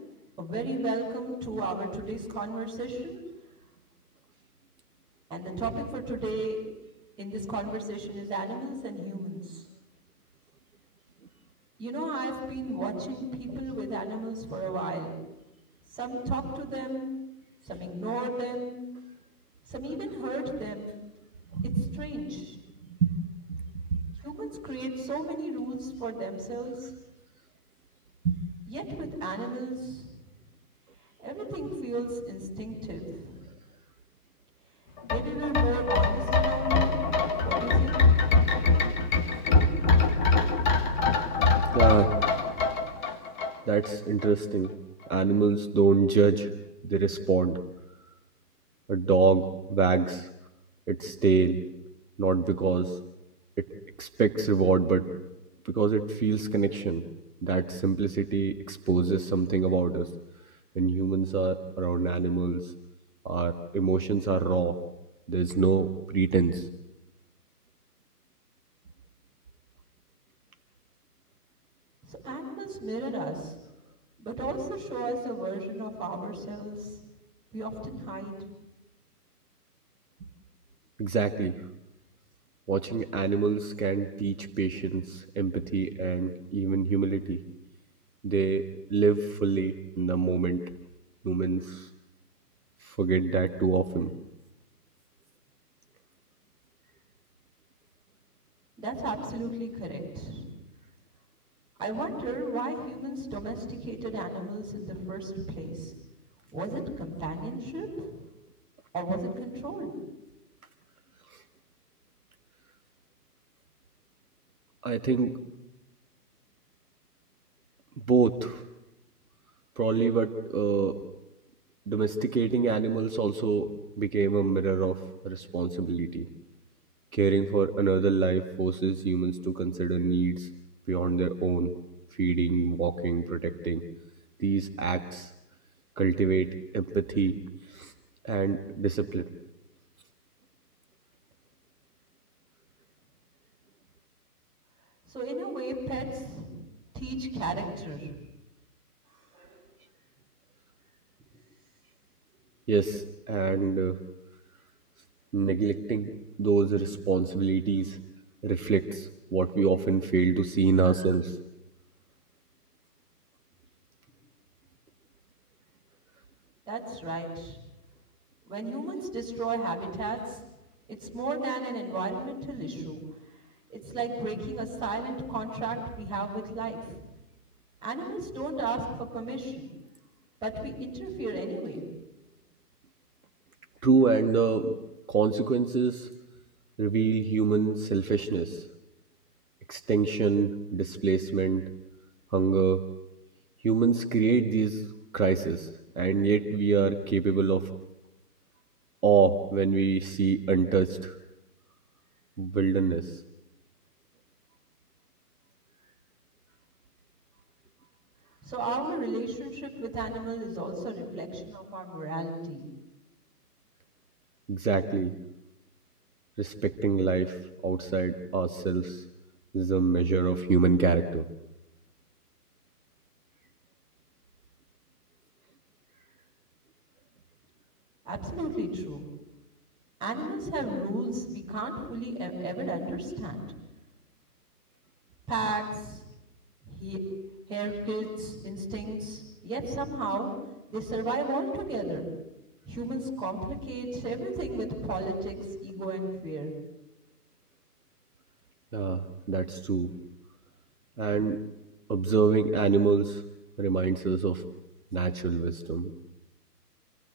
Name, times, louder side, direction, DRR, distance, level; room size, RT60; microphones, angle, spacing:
voice 1, 0.4-3.2 5.3-6.6 7.2-9.6 11.8-15.1 16.0-17.1 17.6-18.9 19.7-20.9 22.0-22.5 24.2-26.9 28.7-30.1 31.2-33.4 35.1-37.0 37.4-38.0 72.0-73.6 74.2-77.0 77.5-78.3 98.8-100.5 101.8-105.9 106.5-108.1 108.9-109.9 145.1-146.5 146.9-148.1 149.3-149.5 166.7-167.6 168.5-170.4 171.0-173.0 173.7-176.9 177.8-179.7 180.4-181.8 208.4-212.6 228.0-229.0 230.0-233.4 235.3-236.0 236.7-237.0 237.5-240.3 240.7-242.1 242.6-245.4 245.6-246.5, right 2 dB, 10° right, -6 dB, 7.3 m, -34 dB
voice 2, 21.5-21.9 23.0-23.1 23.5-23.6 23.9-24.0 28.2-28.4 39.3-39.4 41.7-42.1 43.7-44.7 45.1-46.5 46.8-47.6 48.9-50.3 50.9-51.6 52.2-53.0 53.6-53.7 54.0-55.1 55.7-57.0 57.4-60.1 60.8-62.7 63.3-64.8 65.3-66.7 81.0-81.6 82.7-87.4 88.2-90.6 91.2-91.9 92.8-94.1 105.4-105.5 109.1-109.2 111.3-111.4 114.8-115.4 118.1-118.6 119.8-121.0 121.9-123.7 124.0-126.3 127.1-130.5 130.9-131.7 132.2-133.8 134.4-135.3 136.0-137.3 137.7-137.9 138.2-139.3 152.7-154.0 155.3-156.1 156.4-158.0 158.4-161.4 183.8-184.8 185.1-186.1 186.8-188.7 189.7-191.6 192.3-192.8 193.6-194.9 195.1-195.7 196.0-197.7 199.0-201.2 202.4-203.2 214.5-215.1 216.4-219.0 219.5-221.3 248.7-249.9 251.0-251.4 251.9-253.2 253.6-254.4 254.9-256.0, right 5 dB, 60° right, 7 dB, 1.8 m, -26 dB
sound 1, 35.0-43.9 44.2-44.3, left 4 dB, 30° left, 1.8 m, -24 dB
28.0 x 18.0 x 8.1 m, 0.92 s
figure-of-eight pair, 140°, 48 cm